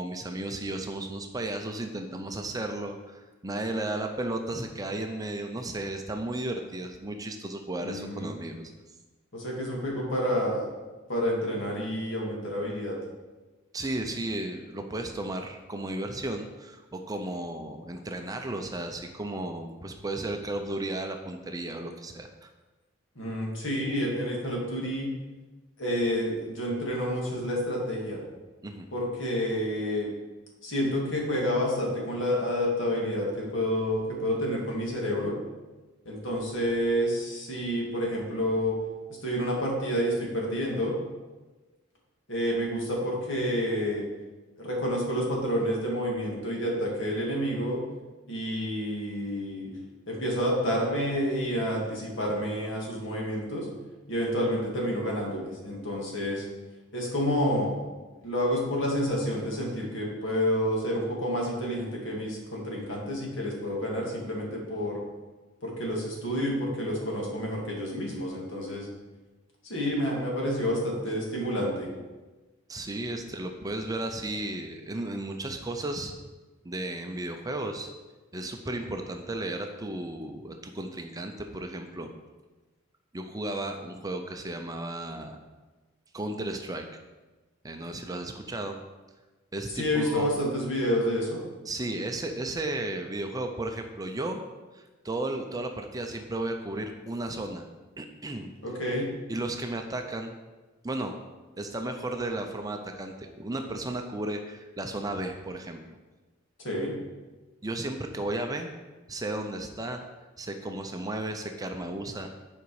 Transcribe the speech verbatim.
mis amigos y yo somos unos payasos, intentamos hacerlo, nadie le da la pelota, se queda ahí en medio, no sé, está muy divertido, es muy chistoso jugar eso con amigos. O sea que es un juego para, para entrenar y aumentar habilidad. Sí, sí, lo puedes tomar como diversión o como entrenarlo, o sea, así como, pues puede ser el Call of Duty a la puntería o lo que sea. Mm, sí, en el Call of Duty eh, yo entreno mucho es la estrategia, Ujú. porque siento que juega bastante con la adaptabilidad que puedo, que puedo tener con mi cerebro. Entonces, si por ejemplo estoy en una partida y estoy perdiendo, eh, me gusta porque reconozco los patrones de movimiento y de ataque del enemigo y empiezo a adaptarme y a anticiparme a sus movimientos y eventualmente termino ganándoles. Entonces, es como lo hago es por la sensación de sentir que puedo ser un poco más inteligente que mis contrincantes y que les puedo ganar simplemente por, porque los estudio y porque los conozco mejor que ellos mismos. Entonces, sí, me, me pareció bastante estimulante. Sí, este, lo puedes ver así en, en muchas cosas de en videojuegos. Es súper importante leer a tu, a tu contrincante, por ejemplo. Yo jugaba un juego que se llamaba Counter-Strike. Eh, no sé si lo has escuchado. Es Sí, he visto tipo. bastantes videos de eso. Sí, ese, ese videojuego, por ejemplo, yo todo, el- toda la partida siempre voy a cubrir una zona. Ok, Y los que me atacan, bueno, está mejor de la forma de atacante. Una persona cubre la zona B, por ejemplo. sí. Yo siempre que voy a B, sé dónde está, sé cómo se mueve, sé qué arma usa.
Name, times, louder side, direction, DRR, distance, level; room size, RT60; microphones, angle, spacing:
voice 1, 0.0-8.7 13.7-22.5 28.6-28.9 72.7-76.1 76.6-77.9 78.3-82.1 83.1-85.4 86.1-86.9 87.6-88.8 89.5-90.3 91.7-94.4 94.7-97.6 98.0-98.5 99.3-100.4 100.8-101.2 101.6-105.8 107.6-108.7 109.1-110.0 110.4-112.3, right 1 dB, 20° right, 4 dB, 0.6 m, -34 dB
voice 2, 7.8-8.3 9.3-10.7 11.1-13.0 23.2-25.1 25.8-28.2 28.9-30.1 30.6-35.3 36.1-38.8 39.2-41.0 42.3-44.1 44.6-47.9 48.3-49.7 50.1-53.7 54.1-56.5 56.9-57.7 58.2-65.0 65.6-68.9 69.6-71.9 89.7-91.4 98.6-99.1 106.6-106.9, equal, 65° left, -2 dB, 2.2 m, -29 dB
9.8 x 5.1 x 4.8 m, 1.2 s
head